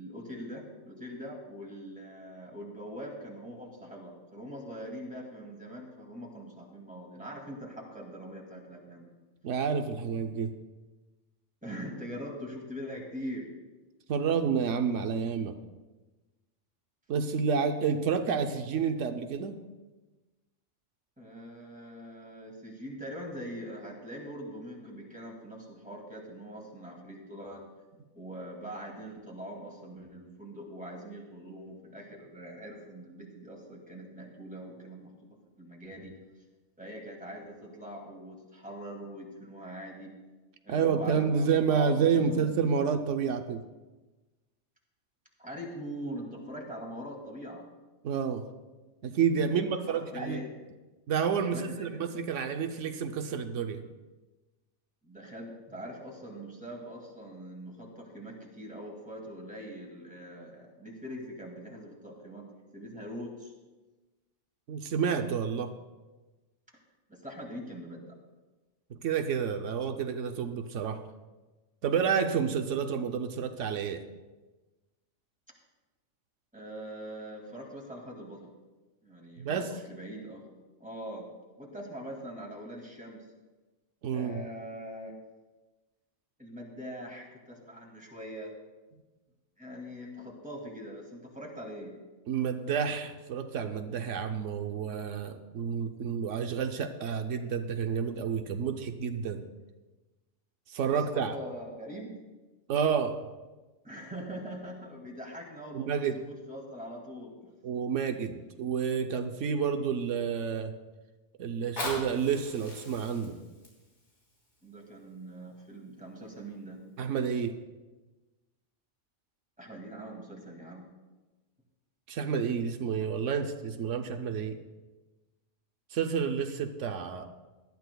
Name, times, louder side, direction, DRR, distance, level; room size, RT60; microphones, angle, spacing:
voice 1, 0.0-9.1 11.6-13.5 21.2-27.6 28.1-35.1 35.6-36.1 36.8-40.1 40.6-42.5 45.4-47.7 49.4-50.5 51.4-52.0 55.0-62.5 62.7-63.5 67.1-68.2 76.5-78.5 79.0-80.5 80.8-81.3 81.6-83.3 84.1-85.2 86.4-88.5 89.6-92.0 100.9-102.2 103.8-107.5 114.6-116.8 119.6-120.9, equal, 5° right, -1 dB, 2.2 m, -42 dB
voice 2, 9.4-10.5 14.1-15.6 17.1-19.6 40.7-43.6 48.0-48.4 49.0-50.4 51.1-53.8 64.7-65.7 68.9-71.0 71.8-74.0 79.4-79.7 84.0-84.4 92.3-99.5 100.7-101.3 102.7-103.2 105.7-106.2 107.6-110.7 111.4-113.4 117.0-117.5 122.1-124.6 125.9-127.3, right 6 dB, 85° right, 7 dB, 1.0 m, -29 dB
Fire, 111.5-116.5 117.1-117.2, left 1 dB, 65° left, 3.5 m, -42 dB
19.0 x 12.0 x 2.3 m, 1.2 s
omnidirectional pair, 1.2 m